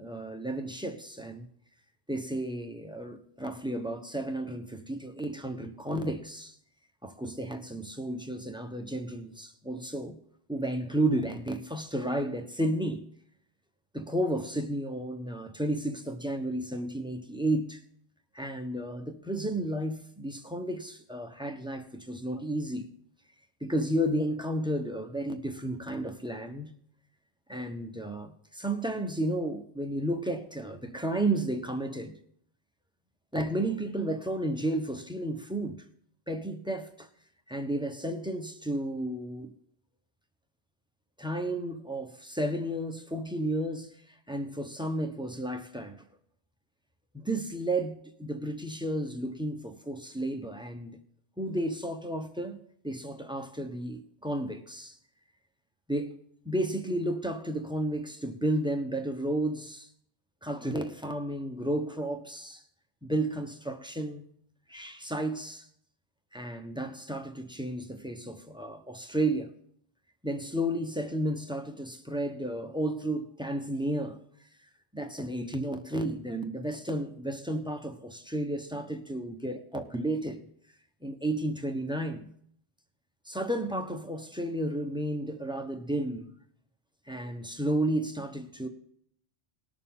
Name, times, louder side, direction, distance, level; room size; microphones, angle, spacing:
voice 1, 0.0-1.5 2.1-6.6 7.0-10.2 10.5-13.0 13.9-17.8 18.3-22.9 23.6-26.7 27.5-32.2 33.3-35.8 36.3-37.1 37.5-39.5 41.2-46.0 47.1-51.0 51.4-55.0 55.9-56.2 56.4-59.9 60.4-62.6 63.0-64.2 64.7-65.7 66.3-69.6 70.2-74.2 74.9-80.4 81.0-82.3 83.2-86.3 87.1-88.7, right 1 dB, 5° right, 0.9 m, -32 dB
19.5 x 6.6 x 3.8 m
omnidirectional pair, 1.2 m